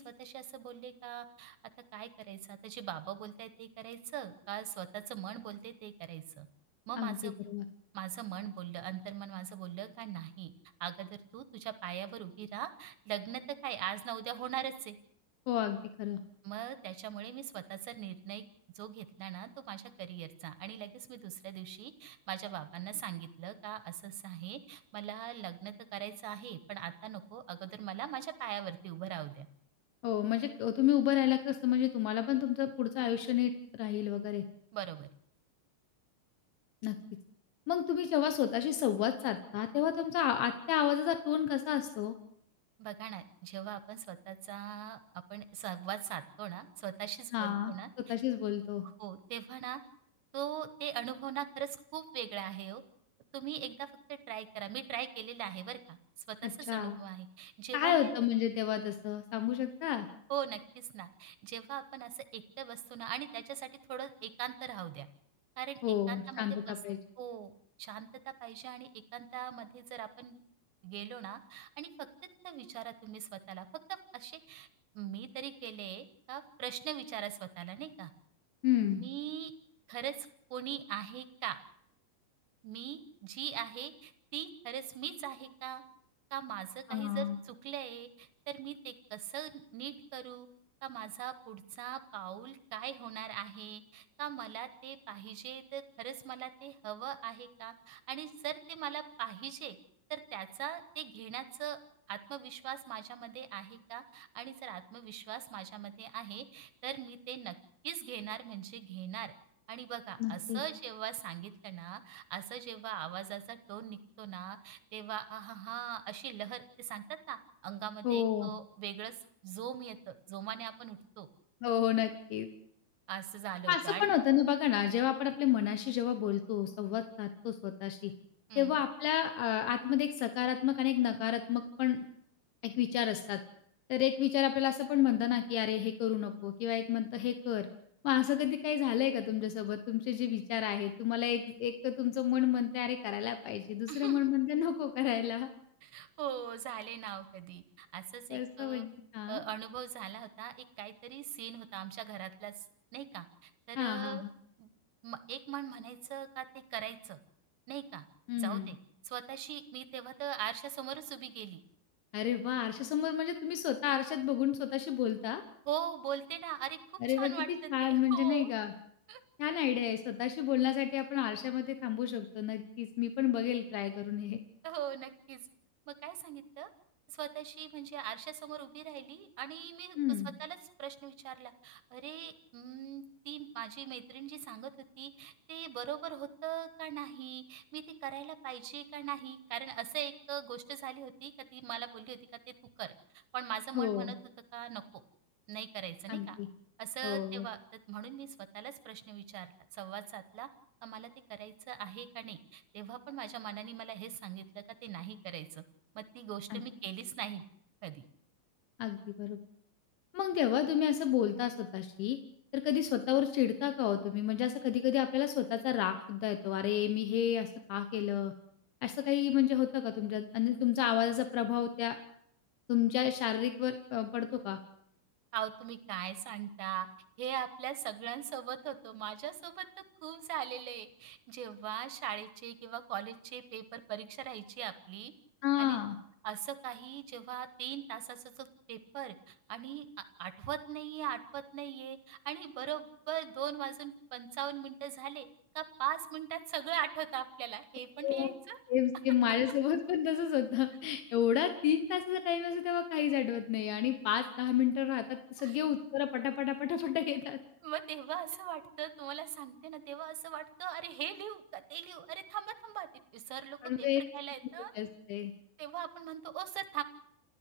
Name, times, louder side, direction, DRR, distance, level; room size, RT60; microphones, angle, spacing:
voice 1, 0.0-1.6 1.9-6.5 6.9-7.3 7.9-10.5 10.8-15.0 16.4-18.4 18.8-29.5 34.7-35.1 42.8-45.0 45.3-48.2 48.8-49.8 50.3-52.8 53.3-56.0 56.3-58.1 60.3-65.1 65.6-66.8 67.2-67.5 67.8-68.1 68.4-70.4 70.8-72.1 72.4-74.7 75.0-78.1 78.8-79.5 79.9-81.6 82.6-85.8 86.3-90.5 90.8-99.8 100.1-101.8 102.1-107.6 107.8-109.3 109.7-119.2 119.4-121.3 123.1-124.2 128.5-128.8 143.9-144.3 145.8-148.9 149.3-152.5 152.9-154.2 154.6-154.7 155.0-157.2 157.7-158.1 158.4-158.8 159.1-161.6 165.7-166.8 167.1-168.5 169.1-169.2 174.6-175.4 175.9-176.7 177.1-180.0 180.3-184.7 185.0-192.2 192.5-194.2 194.5-194.8 195.5-196.4 196.8-197.6 197.9-198.3 198.6-200.5 200.8-205.6 206.0-207.4 207.8-208.0 225.3-226.9 227.2-229.7 230.0-235.1 235.6-235.8 236.2-245.3 245.6-248.6 255.4-255.6 257.6-264.7 265.6-266.8, right 11 dB, 75° right, 12 dB, 3.4 m, -41 dB
voice 2, 7.0-7.7 15.5-16.2 30.0-34.4 36.8-37.0 37.7-42.2 47.3-47.7 48.1-48.9 56.4-57.0 57.7-60.1 65.8-67.0 78.6-79.0 86.9-87.4 110.2-110.6 118.1-118.5 121.6-122.5 123.7-128.1 128.6-132.1 132.6-133.4 133.9-137.7 138.1-145.5 148.3-149.4 153.8-154.3 158.3-158.7 162.1-165.4 167.0-167.3 167.7-168.7 169.4-174.4 180.0-180.3 193.8-194.1 196.1-196.5 197.0-197.5 206.5-206.6 208.8-209.4 210.1-212.2 212.5-218.3 218.8-222.0 222.7-224.6 235.4-236.0 248.0-248.3 248.7-257.4 263.6-264.0 264.8-265.3, left 12 dB, 85° left, 9 dB, 3.6 m, -31 dB
29.0 x 14.0 x 8.0 m, 0.69 s
omnidirectional pair, 5.2 m